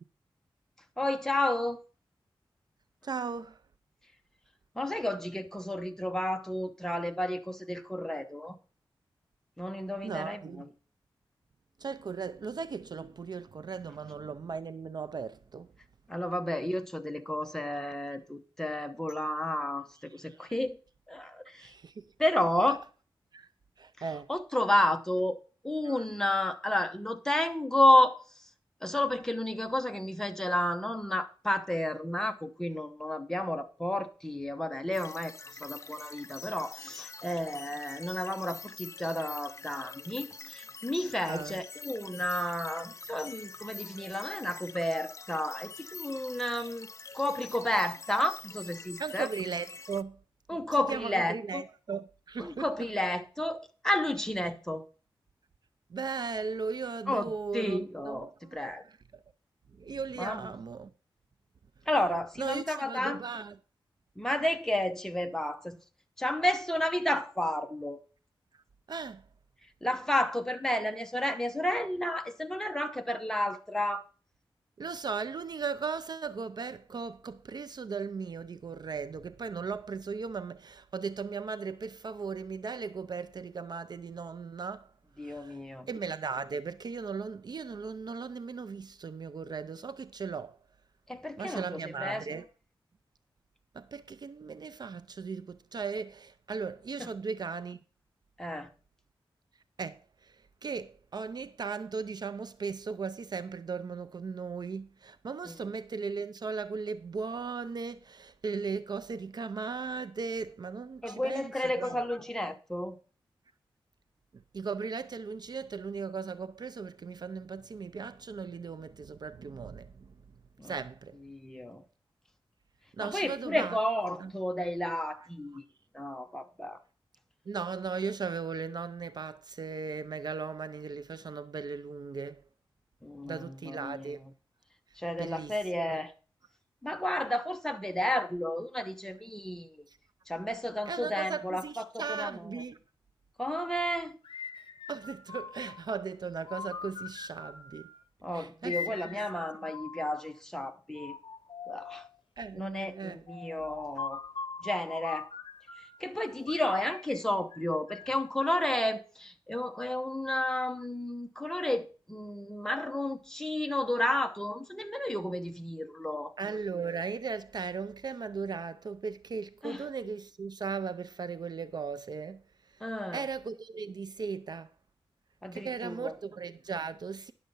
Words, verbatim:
Poi, ciao! Ciao. Ma lo sai che oggi che cosa ho ritrovato tra le varie cose del corredo? Non No, indovinerai mai. c'è il corredo. Lo sai che ce l'ho pure io il corredo, ma non l'ho mai nemmeno aperto. Allora, vabbè, io ho delle cose tutte volà, queste cose qui. Però Eh, ho trovato un... Allora, lo tengo solo perché è l'unica cosa che mi fece la nonna paterna, con cui non, non abbiamo rapporti. e Vabbè, lei ormai è passata a buona vita, però eh, non avevamo rapporti già da, da anni. Mi eh, fece una, non so come definirla, non è una coperta, è tipo un um, copricoperta, non so se è un esiste, copriletto. un Si chiama copriletto, copriletto. un copriletto all'uncinetto. Bello, io adoro. Oddio, ti prego. Io li Mamma mia. amo. Allora, si No, io ci vantava vado tanto, pazza. ma dai che ci vai pazza? Ci ha messo una vita a farlo. Eh, L'ha fatto per me, la mia sore- mia sorella, e se non erro anche per l'altra. lo so, è l'unica cosa che ho, per- che ho- che ho preso dal mio di corredo, che poi non l'ho preso io, ma me- ho detto a mia madre, per favore, mi dai le coperte ricamate di nonna? Dio mio. E me la date, perché io non l'ho io non l'ho non l'ho nemmeno visto il mio corredo, so che ce l'ho, E ma perché ce non te l'ha lo mia sei preso? madre. Ma perché che me ne faccio di... Cioè, allora, io ho due cani, Eh, eh, che ogni tanto, diciamo spesso, quasi sempre dormono con noi. Ma mo sto a mm, mettere le lenzuola quelle buone, e le cose ricamate, ma non e ci vuoi mettere penso le cose proprio. all'uncinetto? I copriletti all'uncinetto è l'unica cosa che ho preso perché mi fanno impazzire, mi piacciono e li devo mettere sopra il piumone. Sempre. Oddio. Ma No, poi ci è vado pure pazza. corto dai lati. No, vabbè. No, no, io c'avevo le nonne pazze megalomani che li facevano belle lunghe da tutti i Mamma lati, mia. Cioè, della bellissime. serie... Ma guarda, forse a vederlo, una dice, mi... ci ha messo È tanto una cosa tempo, l'ha così fatto con amore. sciabbi. Come? Ho detto, ho detto una cosa così sciabbi. È Oddio, quella a mia fighissimo. mamma gli piace il sabbi. Ah, Eh, non è il eh. mio genere. Che poi ti dirò, è anche sobrio, perché è un colore, è un, è un, um, colore mm, marroncino dorato, non so nemmeno io come definirlo. Allora, in realtà era un crema dorato perché il cotone che si usava per fare quelle cose Ah, era cotone di seta, che era addirittura. molto pregiato, sì,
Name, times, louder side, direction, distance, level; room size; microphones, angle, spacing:
voice 1, 1.0-1.8 4.7-8.6 9.6-10.7 16.1-20.8 21.1-21.7 22.2-22.8 24.3-25.4 25.6-28.2 28.8-46.9 47.1-49.3 50.5-51.6 52.4-54.8 57.1-58.8 60.2-60.5 61.9-63.2 64.2-65.8 66.2-68.0 69.8-74.1 85.2-85.9 91.1-92.4 97.0-97.1 98.4-98.7 105.4-105.6 111.0-113.0 120.6-120.7 121.2-121.8 123.0-125.6 125.9-126.8 133.0-134.1 135.0-136.1 136.8-139.8 140.3-142.5 143.4-144.2 148.2-151.2 151.7-152.0 152.5-154.2 154.6-155.3 156.0-166.3 169.6-169.8 172.8-173.2 175.4-176.1, left 1 dB, 5° left, 0.8 m, -31 dB
voice 2, 3.0-3.6 10.0-10.7 11.8-15.7 20.2-20.5 21.6-22.1 22.7-22.8 23.3-23.5 23.8-24.3 25.8-26.0 41.3-41.6 49.0-50.2 50.5-52.7 55.9-59.2 59.8-60.9 62.4-63.6 68.9-69.3 74.8-84.9 85.2-85.6 85.9-90.6 91.4-92.4 93.7-97.8 99.8-112.1 114.3-120.1 120.6-121.2 123.0-123.8 124.2-124.3 127.5-132.4 133.3-134.2 135.2-135.5 135.9-136.0 139.9-140.0 140.9-142.8 144.9-147.9 148.3-149.2 152.4-153.2 166.4-172.4 172.7-174.7 175.5-177.3, right 5 dB, 50° right, 0.4 m, -37 dB
sound 1, 34.9-50.0, left 4 dB, 35° left, 0.4 m, -46 dB
sound 2, 144.2-145.8 146.4-148.0 148.7-150.3 151.0-152.2 153.3-156.0 156.5-158.3, left 5 dB, 75° left, 0.7 m, -42 dB
10.0 x 6.6 x 5.4 m
wide cardioid pair, 130°, 9 cm